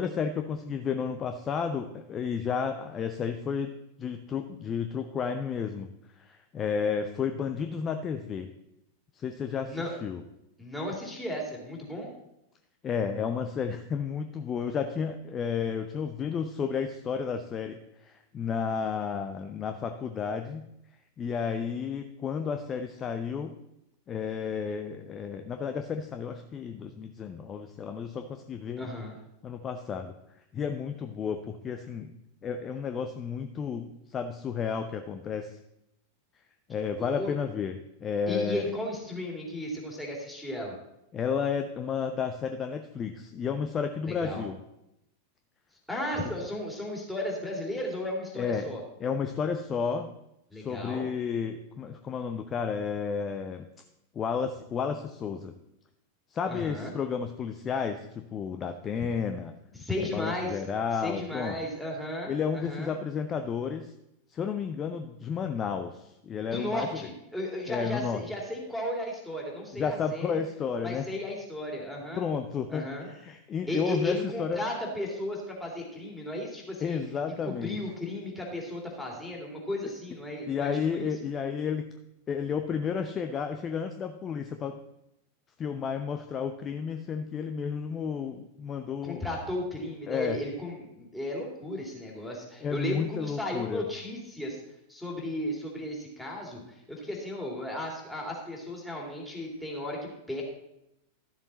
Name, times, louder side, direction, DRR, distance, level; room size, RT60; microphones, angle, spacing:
voice 1, 0.0-3.7 4.0-5.9 6.2-8.5 9.2-10.2 12.8-20.7 21.2-23.6 24.1-28.9 29.4-30.1 30.5-32.1 32.4-35.5 36.7-38.7 41.1-44.6 48.3-48.7 49.0-50.1 50.5-53.7 54.1-55.5 56.3-59.5 60.1-61.6 62.3-63.9 64.3-66.9 67.7-68.2 69.7-71.0 72.2-74.6 76.8-77.8 80.5-81.9 82.3-84.8 85.6-89.2 90.1-90.4 92.6-93.8, left 6 dB, 25° left, 7 dB, 0.6 m, -32 dB
voice 2, 9.6-9.9 10.6-12.1 28.8-29.1 37.0-37.3 38.3-40.7 44.0-44.4 45.9-48.8 50.5-51.1 56.5-56.9 59.7-60.6 61.0-62.9 66.5-70.3 70.8-72.2 72.7-73.1 73.7-77.0 77.4-81.1 89.0-94.6 94.9-100.4, left 1 dB, 5° left, -1 dB, 2.9 m, -35 dB
12.5 x 7.1 x 4.2 m, 0.84 s
figure-of-eight pair, 90°, 0 cm